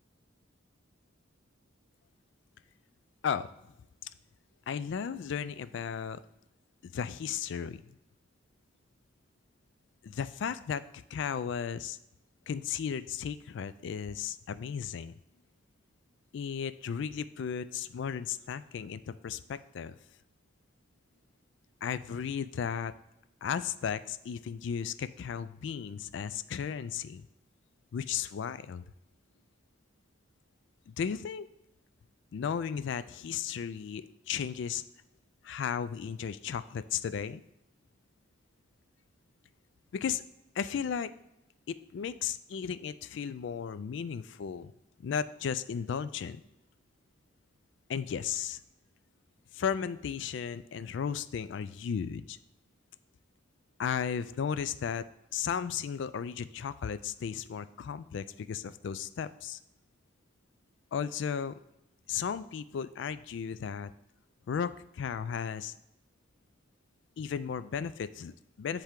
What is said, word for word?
Oh, I love learning about the history. The fact that cacao was considered sacred is amazing. It really puts modern snacking into perspective. I've read that Aztecs even used cacao beans as currency, which is wild. Do you think knowing that history changes how we enjoy chocolates today? Because I feel like it makes eating it feel more meaningful, not just indulgent. And yes, fermentation and roasting are huge. I've noticed that some single origin chocolates taste more complex because of those steps. Also, some people argue that raw cacao has even more benefits benefits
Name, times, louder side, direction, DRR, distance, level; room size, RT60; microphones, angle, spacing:
voice 1, 4.7-6.2 6.9-7.9 10.0-12.0 12.5-15.1 16.3-20.0 21.8-22.9 23.4-27.3 27.9-28.8 30.9-31.5 32.3-34.8 35.4-37.4 39.9-40.2 40.6-41.1 41.7-44.7 45.0-46.4 47.9-48.6 49.5-52.4 53.8-55.0 55.3-59.6 60.9-61.6 62.1-63.9 64.5-65.7 67.2-68.8, left 7 dB, 60° left, 14 dB, 0.3 m, -35 dB
10.0 x 3.4 x 3.7 m, 0.86 s
head